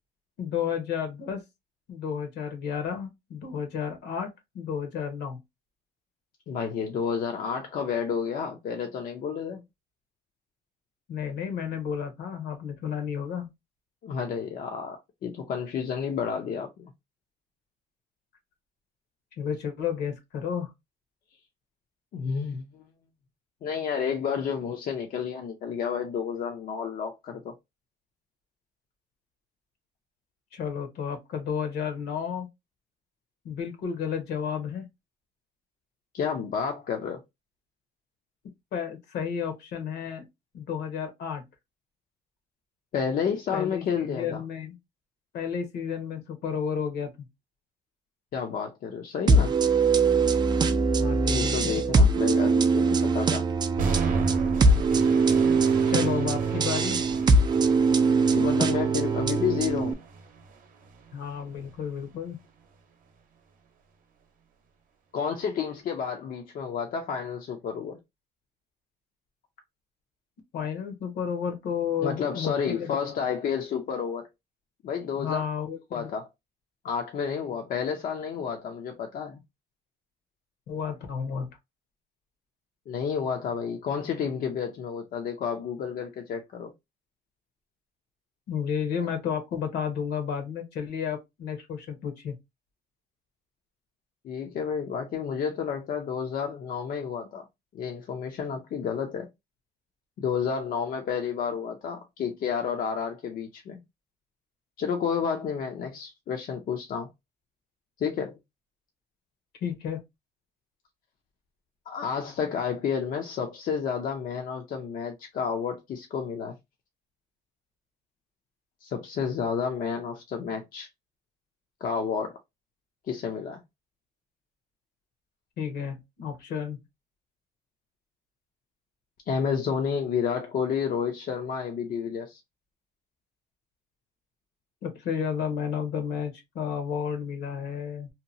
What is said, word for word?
दो हज़ार दस, दो हज़ार ग्यारह, दो हज़ार आठ, दो हज़ार नौ। भाई ये दो हज़ार आठ कब ऐड हो गया, पहले तो नहीं बोल रहे थे। नहीं नहीं, मैंने बोला था, आपने सुना नहीं होगा। अरे यार, ये तो कंफ्यूजन ही बढ़ा दिया आपने। चलो चलो, गैस करो। हम्म, नहीं यार, एक बार जो मुंह से निकल गया निकल गया भाई, दो हज़ार नौ लॉक कर दो। चलो, तो आपका दो हज़ार नौ बिल्कुल गलत जवाब है। क्या बात कर रहे हो। प- सही ऑप्शन है दो हज़ार आठ। पहले ही साल में पहले खेल दिया सीजन था। में पहले ही सीजन में सुपर ओवर हो गया था। क्या बात कर रहे हो, सही में। हाँ जी। ये तो देखना पड़ेगा, मुझे तो पता था। चलो, अब आपकी बारी। तो मतलब मैं फिर अभी भी जीरो हूँ। हाँ, बिल्कुल बिल्कुल। कौन सी टीम्स के बाद बीच में हुआ था final super over. Final super over तो मतलब सॉरी, मुश्किल है। First IPL super over. भाई दो हज़ार हाँ, वो हुआ तो था। आठ में नहीं हुआ, पहले साल नहीं हुआ था, मुझे पता है। हुआ था हुआ था। नहीं हुआ था भाई, कौन सी टीम के बीच में हुआ था, देखो आप गूगल करके चेक करो। जी जी, मैं तो आपको बता दूंगा बाद में। चलिए, आप नेक्स्ट क्वेश्चन पूछिए। ठीक है भाई, बाकी मुझे तो लगता है दो हज़ार नौ में ही हुआ था। ये इन्फॉर्मेशन आपकी गलत है। दो हज़ार नौ में पहली बार हुआ था, केकेआर और आरआर के बीच में। चलो कोई बात नहीं, मैं नेक्स्ट क्वेश्चन पूछता हूँ। ठीक है। ठीक है। आज तक आईपीएल में सबसे ज्यादा मैन ऑफ द मैच का अवार्ड किसको मिला है। सबसे ज्यादा मैन ऑफ द मैच का अवार्ड किसे मिला है। ठीक है। Option. M S Dhoni, Virat Kohli, Rohit Sharma, AB de Villiers. सबसे ज्यादा मैन ऑफ द मैच का अवार्ड मिला है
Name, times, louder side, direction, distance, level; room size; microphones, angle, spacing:
voice 1, 0.4-1.4 1.9-5.4 11.1-13.5 19.4-20.7 30.5-32.5 33.4-34.9 38.7-40.2 40.5-41.4 43.5-44.8 45.3-47.2 51.0-51.8 55.9-57.0 61.1-62.4 70.5-73.0 75.1-76.1 80.7-81.5 88.5-92.3 109.6-110.0 125.6-126.8 134.8-138.1, left 7 dB, 75° left, 1.0 m, -32 dB
voice 2, 6.5-9.6 14.0-16.9 22.1-22.9 23.6-27.5 36.1-37.2 42.9-44.4 48.3-49.6 51.3-53.5 58.3-60.0 65.1-68.0 72.0-74.3 74.8-75.4 75.9-76.3 76.8-79.4 82.9-86.7 94.2-97.5 97.7-99.3 100.2-103.8 104.8-107.1 108.0-108.4 111.9-116.6 118.8-120.9 121.8-122.3 123.1-123.6 129.3-132.4, left 7 dB, 55° left, 0.5 m, -30 dB
sound 1, 49.3-59.9, right 3 dB, 25° right, 0.3 m, -22 dB
sound 2, 53.8-61.8, right 4 dB, 50° right, 0.7 m, -35 dB
2.8 x 2.2 x 2.6 m
cardioid pair, 115°, 17 cm